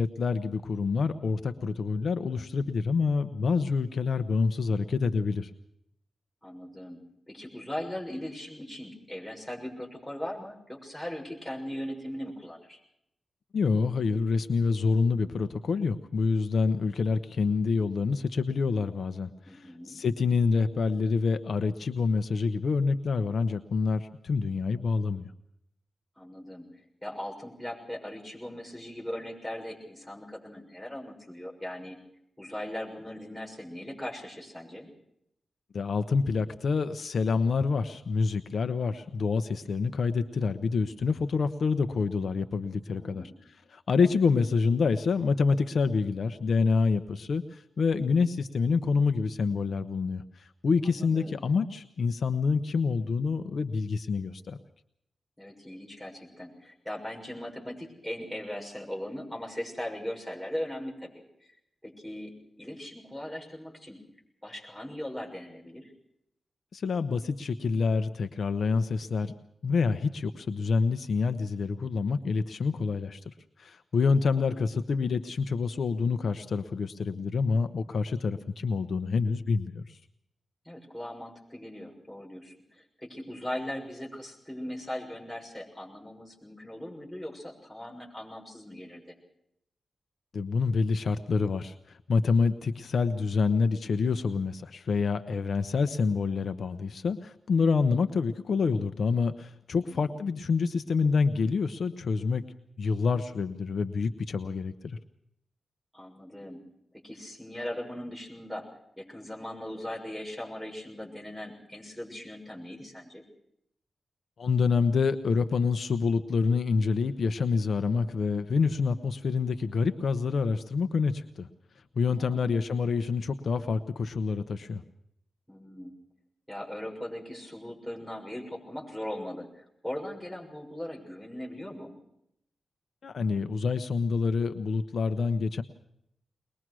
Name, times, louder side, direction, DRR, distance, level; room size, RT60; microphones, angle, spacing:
voice 1, 0.0-5.5 13.5-25.3 35.7-54.6 66.7-69.3 69.6-80.0 90.3-102.4 102.8-105.0 114.4-121.5 122.0-124.8 133.0-135.6, left 4 dB, 65° left, 9 dB, 1.0 m, -27 dB
voice 2, 6.4-12.8 19.5-20.0 26.2-32.0 32.4-34.9 42.9-43.5 50.8-51.4 55.4-61.1 61.4-61.6 61.8-64.0 64.4-65.9 74.3-74.6 80.6-89.0 99.9-100.1 105.9-106.6 106.9-108.7 109.0-113.2 122.1-122.4 125.5-125.9 126.5-131.9, left 1 dB, 5° left, -1 dB, 6.4 m, -39 dB
23.0 x 21.0 x 6.3 m, 0.77 s
wide cardioid pair, 115°, 0 cm